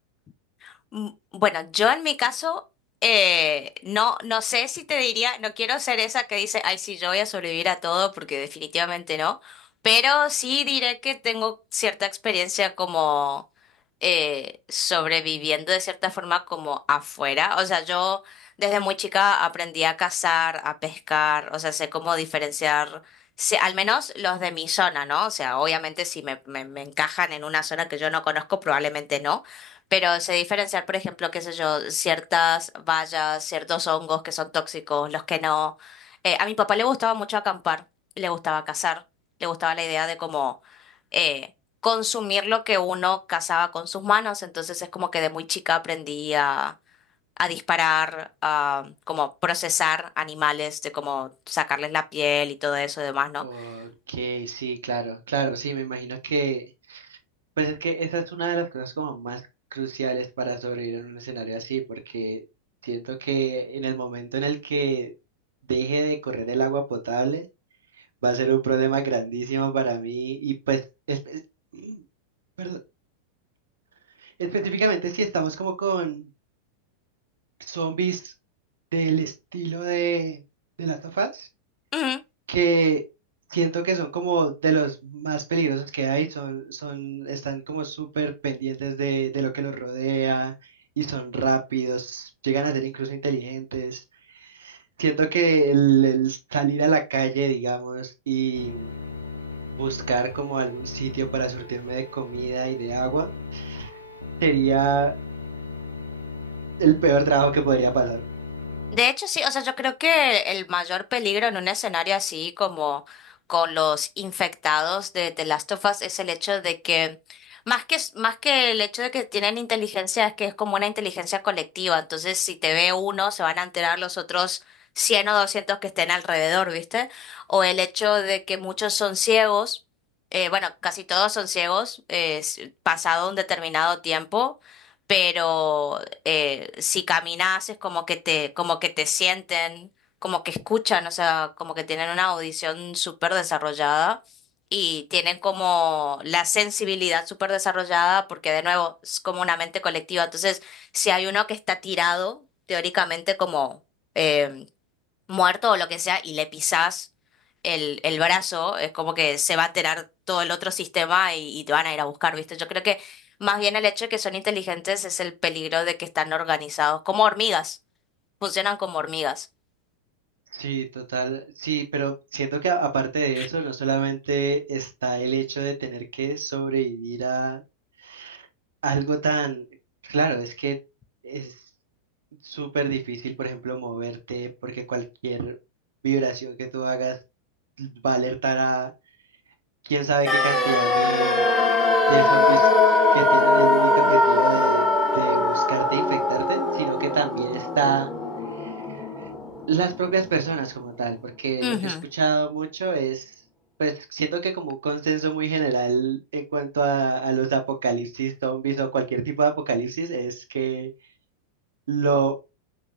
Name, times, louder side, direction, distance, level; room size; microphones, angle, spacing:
voice 1, 0.6-2.6 3.0-13.4 14.0-23.0 23.4-37.8 38.2-39.0 39.4-40.5 41.1-41.5 41.8-46.7 47.4-53.7 81.9-82.2 108.9-124.6 125.0-129.8 130.3-134.8 135.1-139.9 140.2-144.2 144.7-152.4 152.7-153.8 154.2-154.7 155.3-157.1 157.6-167.8 168.4-169.5 173.4-173.5 201.6-202.1, left 8 dB, 25° left, 0.3 m, -25 dB
voice 2, 53.4-56.6 56.9-57.2 57.6-59.4 59.7-62.4 62.8-65.1 65.7-67.5 68.2-71.4 71.7-72.0 72.6-72.8 74.2-76.3 77.7-78.3 78.9-80.4 80.8-81.5 82.5-83.0 83.5-90.5 91.0-94.0 94.4-98.9 99.7-103.9 104.4-105.1 106.8-108.2 170.5-177.6 178.0-178.4 178.8-179.6 180.0-180.8 181.2-181.5 182.4-185.5 186.0-187.2 187.8-188.9 189.8-191.4 192.1-192.7 193.1-194.8 195.1-198.1 198.6-199.1 199.7-203.2 203.8-210.9 211.9-212.3, right 5 dB, 65° right, 0.6 m, -25 dB
sound 1, 98.5-109.0, left 4 dB, 85° left, 0.5 m, -36 dB
sound 2, 190.2-200.2 200.4-200.5, left 2 dB, 5° left, 0.8 m, -21 dB
4.5 x 2.3 x 2.2 m
figure-of-eight pair, 90°, 0 cm